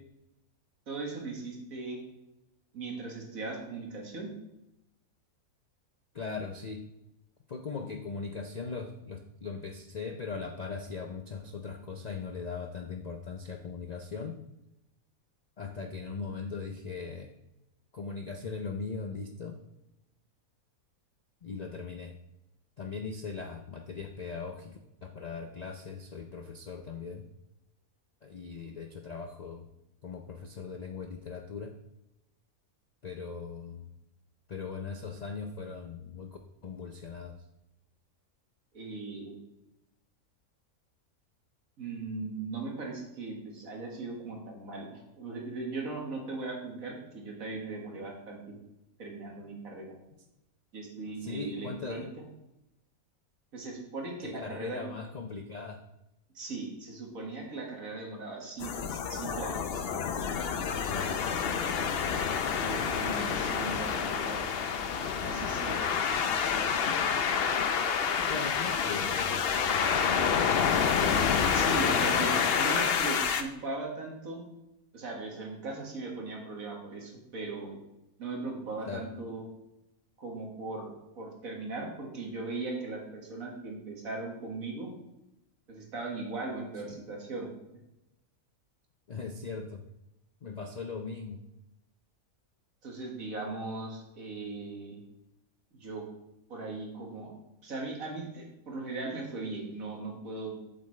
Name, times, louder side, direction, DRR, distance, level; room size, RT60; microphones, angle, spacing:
voice 1, 0.9-2.0 2.7-4.3 38.7-39.4 41.8-48.6 49.0-50.0 50.7-52.1 53.5-54.8 56.3-59.8 62.6-64.5 65.2-65.7 71.5-74.4 74.9-77.7 78.2-79.5 80.2-84.9 85.7-87.5 92.8-95.0 95.7-96.0 96.5-97.3 97.6-100.6, right 3 dB, 70° right, 0 dB, 2.1 m, -38 dB
voice 2, 6.1-6.9 7.5-14.4 15.6-17.3 17.9-19.6 21.4-22.2 22.8-27.2 28.2-29.7 30.0-31.7 33.0-33.9 34.5-37.4 51.2-52.1 54.2-55.8 60.9-61.2 68.2-69.4 69.8-70.8 78.9-79.1 86.9-87.0 89.1-89.8 90.4-91.4, left 5 dB, 90° left, 4 dB, 0.3 m, -39 dB
sound 1, 58.6-73.4, left 6 dB, 55° left, 0.7 m, -28 dB
7.8 x 7.6 x 3.2 m, 0.89 s
omnidirectional pair, 1.5 m